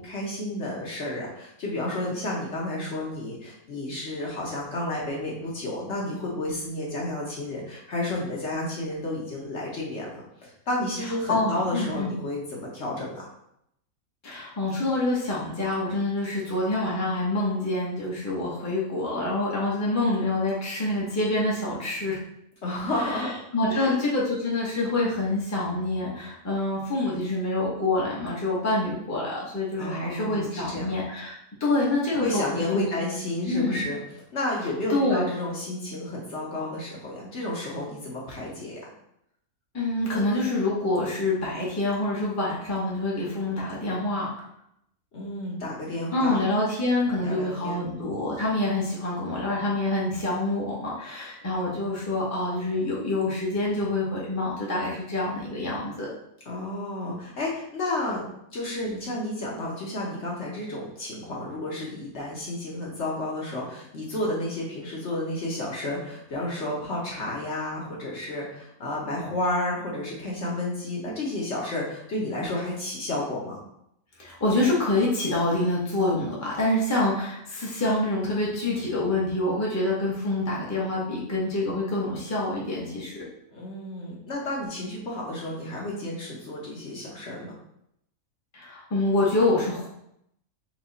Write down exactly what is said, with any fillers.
开心的事儿啊，就比方说像你刚才说你你是好像刚来北美不久，那你会不会思念家乡的亲人？还是说你的家乡亲人都已经来这边了？当你心情很哦，糟的时候，你嗯嗯。会怎么调整啊？哦，说到这个想家，我真的就是昨天晚上还梦见就是我回国了，然后然后就在梦里面我在吃那个街边的小吃。哇，这这个就真的是会很想念。嗯，父母其实没有过来嘛，只有伴侣过来了，所以就是还是会哦，是这样。想念。对，那这个时候我会想念，会担就心，是不是？嗯，那有没有遇到这对。种心情很糟糕的时候呀？这种时候你怎么排解呀？嗯，可能就是如果是白天或者是晚上，可能就会给父母打个电话。嗯，打个电话，嗯，聊聊天可能聊就会好聊天。很多，他们也很喜欢跟我聊，他们也很想我嘛。然后我就说，哦，就是有有时间就会回嘛，就大概是这样的一个样子。哦，哎，那就是像你讲到，就像你刚才这种情况，如果是一旦心情很糟糕的时候，你做的那些平时做的那些小事儿，比方说泡茶呀，或者是呃买花儿，或者是开香氛机，那这些小事儿对你来说还起效果吗？我觉得是可以起到一定的作用的吧，但是像思乡这种特别具体的问题，我会觉得跟父母打个电话比跟这个会更有效一点，其实。嗯，那当你情绪不好的时候，你还会坚持做这些小事儿吗？嗯，我觉得我是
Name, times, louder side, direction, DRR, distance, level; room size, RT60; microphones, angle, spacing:
voice 1, 0.0-13.3 22.6-23.3 23.7-24.0 29.8-30.9 32.1-34.0 34.3-38.8 45.1-46.4 47.2-47.9 56.5-58.3 58.5-73.6 83.5-87.6, left 1 dB, 55° left, -3 dB, 1.1 m, -31 dB
voice 2, 11.3-12.1 14.2-22.2 23.0-31.3 31.6-32.9 33.4-33.9 34.9-35.3 39.7-44.3 46.1-56.1 74.2-83.2 88.5-89.9, left 2 dB, 15° left, -5 dB, 0.8 m, -26 dB
4.6 x 2.3 x 4.0 m, 0.76 s
omnidirectional pair, 1.6 m